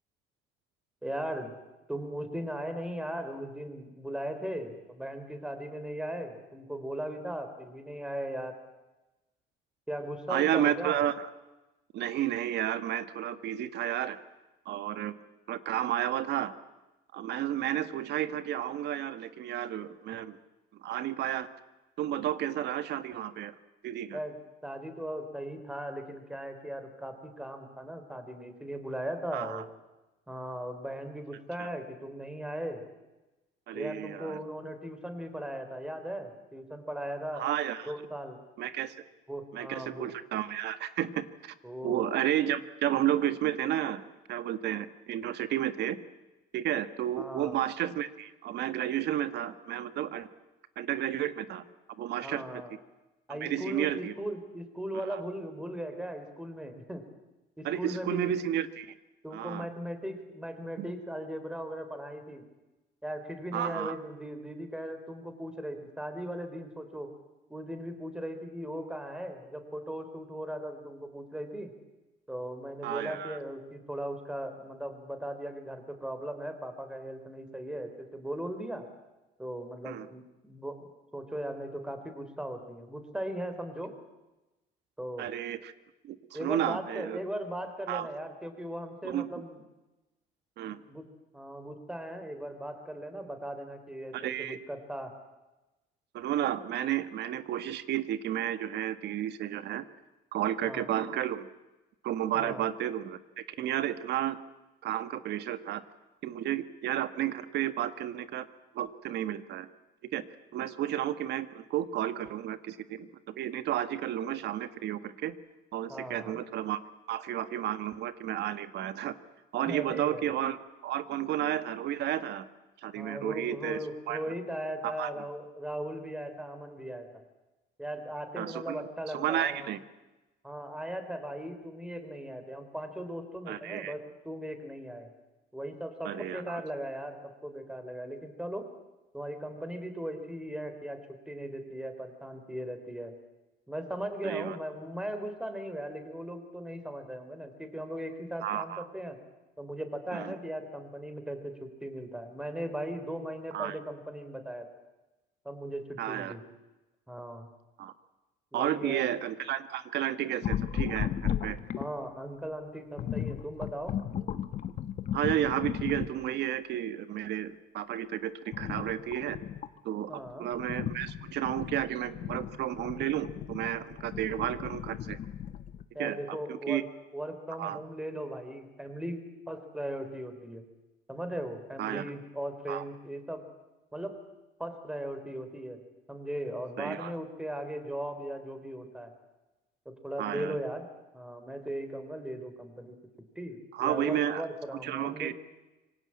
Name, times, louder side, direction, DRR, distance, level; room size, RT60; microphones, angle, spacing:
voice 1, 1.0-1.5 1.9-8.6 9.9-11.0 24.1-24.4 24.6-29.7 30.3-32.8 33.7-37.5 37.9-38.4 39.3-40.1 41.6-42.0 47.2-47.6 52.2-52.7 53.3-57.0 57.6-58.3 59.2-62.4 63.0-67.1 67.5-71.7 72.3-78.9 79.4-83.9 85.0-85.3 86.3-89.6 90.9-91.0 91.3-95.1 100.6-100.9 102.3-102.6 115.9-116.4 119.7-120.4 123.0-127.1 127.8-129.7 130.4-135.1 135.5-137.2 137.4-138.7 139.1-143.1 143.7-149.2 149.6-154.7 155.4-156.4 157.1-157.5 158.5-159.1 161.8-163.9 170.1-170.5 175.9-176.9 177.1-180.6 181.1-183.4 183.9-184.1 184.6-185.8 186.1-189.1 189.9-190.8 191.1-192.9 193.4-195.3, right 1 dB, 5° right, 7 dB, 3.8 m, -38 dB
voice 2, 10.3-11.3 11.9-14.2 14.6-15.1 15.5-16.5 17.1-20.4 20.8-21.5 22.0-23.5 23.8-24.2 29.3-29.6 31.6-31.7 33.7-34.4 37.3-37.9 38.6-38.9 39.5-41.5 41.8-44.0 44.3-46.0 46.5-50.3 50.8-51.6 52.0-52.6 53.3-54.1 55.1-55.2 57.6-58.9 59.3-59.7 60.8-60.9 63.5-64.0 72.8-73.4 79.8-80.1 85.2-85.7 86.0-87.2 87.9-88.1 89.0-89.3 90.6-90.8 94.1-94.6 96.1-99.8 100.3-101.5 102.0-104.4 104.8-105.8 106.2-108.5 108.7-109.7 110.1-110.2 110.5-115.3 115.7-116.8 117.1-119.1 119.5-122.4 122.8-123.8 124.1-124.2 124.8-125.1 128.4-128.8 129.1-129.8 133.5-133.9 136.0-136.6 144.2-144.6 148.4-148.8 150.1-150.3 153.5-153.7 156.0-156.3 157.8-157.9 158.5-161.6 165.1-169.4 169.8-170.1 170.4-175.2 176.0-176.8 177.6-177.8 181.8-182.0 182.7-182.8 186.8-187.1 190.2-190.6 193.7-194.4 194.8-195.3, right 11 dB, 60° right, 12 dB, 1.6 m, -32 dB
sound 1, 160.4-162.1 163.0-166.3 168.5-169.8 170.3-175.8, left 9 dB, 45° left, 1.4 m, -35 dB
26.0 x 24.5 x 8.6 m, 1.1 s
cardioid pair, 150°, 19 cm